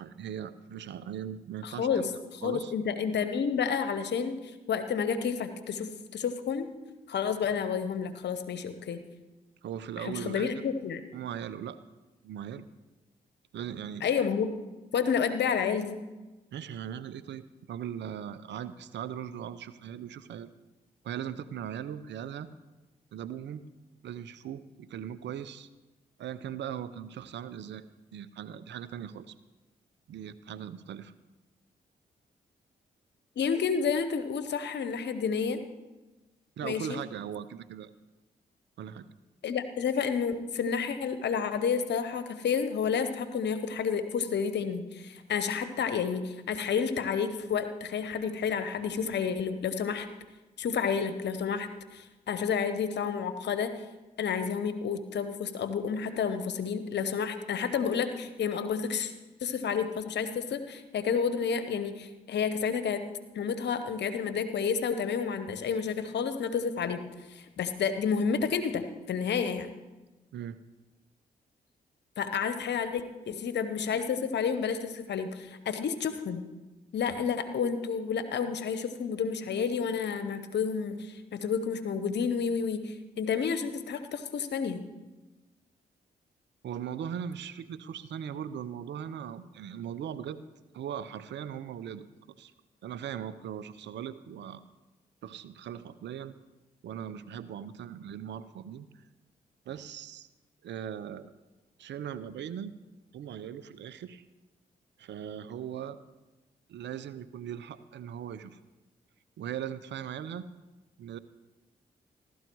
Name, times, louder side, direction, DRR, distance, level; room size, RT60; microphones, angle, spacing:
voice 1, 0.0-2.1 2.4-2.7 9.6-10.5 11.1-11.8 12.2-12.7 13.5-14.1 16.5-20.5 21.0-22.5 23.1-23.6 24.0-25.7 26.2-27.8 28.1-29.3 30.1-31.1 36.6-37.9 38.8-39.1 70.3-70.6 86.6-90.4 90.7-92.1 92.4-92.5 92.8-94.6 95.2-96.3 96.8-99.0 99.7-100.3 100.6-101.3 101.8-102.7 103.1-104.2 105.0-106.0 106.7-108.6 109.4-110.5 111.0-111.2, right 9 dB, 75° right, 14 dB, 0.7 m, -39 dB
voice 2, 1.6-2.1 2.4-4.4 4.7-6.7 7.1-9.0 10.0-11.0 14.0-14.5 14.9-16.0 33.4-35.6 36.6-37.0 39.4-50.1 50.6-53.7 54.2-59.1 59.4-63.0 63.3-67.0 67.3-69.7 72.2-76.4 76.9-84.8, left 6 dB, 70° left, 10 dB, 1.1 m, -30 dB
15.5 x 12.5 x 4.6 m, 1.1 s
supercardioid pair, 45°, 18 cm